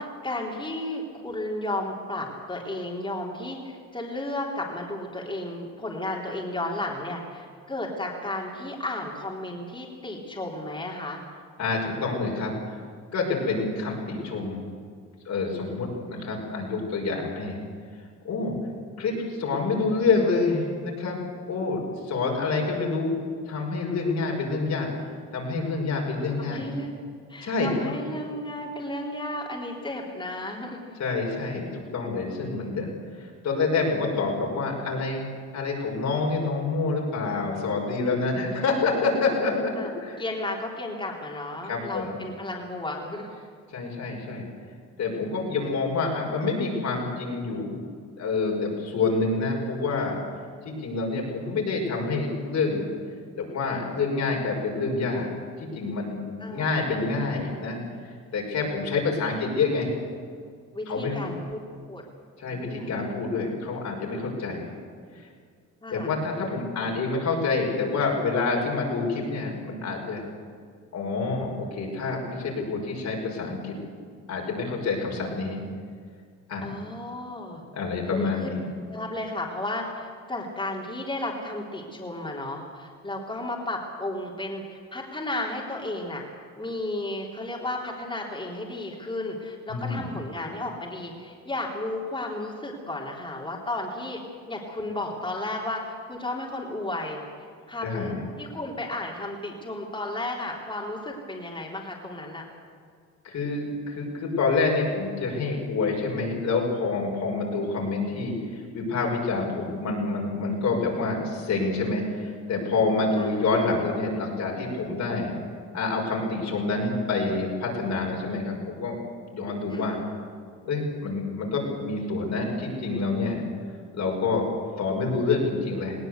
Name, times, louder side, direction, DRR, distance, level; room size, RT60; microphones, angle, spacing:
voice 1, 0.0-11.2 26.4-26.9 27.3-30.9 39.8-39.9 40.2-43.3 56.4-56.8 60.7-61.6 61.9-62.0 62.5-63.0 65.8-66.1 76.6-77.6 78.0-78.5 78.9-86.2 86.6-94.2 94.5-102.4 113.1-113.4 119.7-120.0, left 1 dB, 15° left, -2 dB, 3.7 m, -33 dB
voice 2, 11.6-12.5 13.1-14.6 15.2-17.6 18.2-18.5 19.0-21.2 21.5-23.1 23.5-24.9 25.3-26.6 27.4-27.9 31.0-32.9 33.2-35.3 35.5-40.2 41.7-42.1 43.7-44.5 45.0-47.7 48.2-50.2 50.6-52.9 53.4-55.3 55.6-56.2 56.5-57.8 58.3-59.9 60.9-61.2 62.4-64.7 65.1-65.3 65.9-70.2 70.9-73.8 74.3-75.6 76.5-76.7 77.7-78.6 89.7-90.1 97.8-98.2 103.2-115.3 115.7-119.0 119.3-120.0 120.6-123.4 123.9-124.5 124.8-126.0, left 3 dB, 65° left, -1 dB, 6.0 m, -27 dB
20.0 x 18.0 x 8.2 m, 2.1 s
cardioid pair, 90°, 30 cm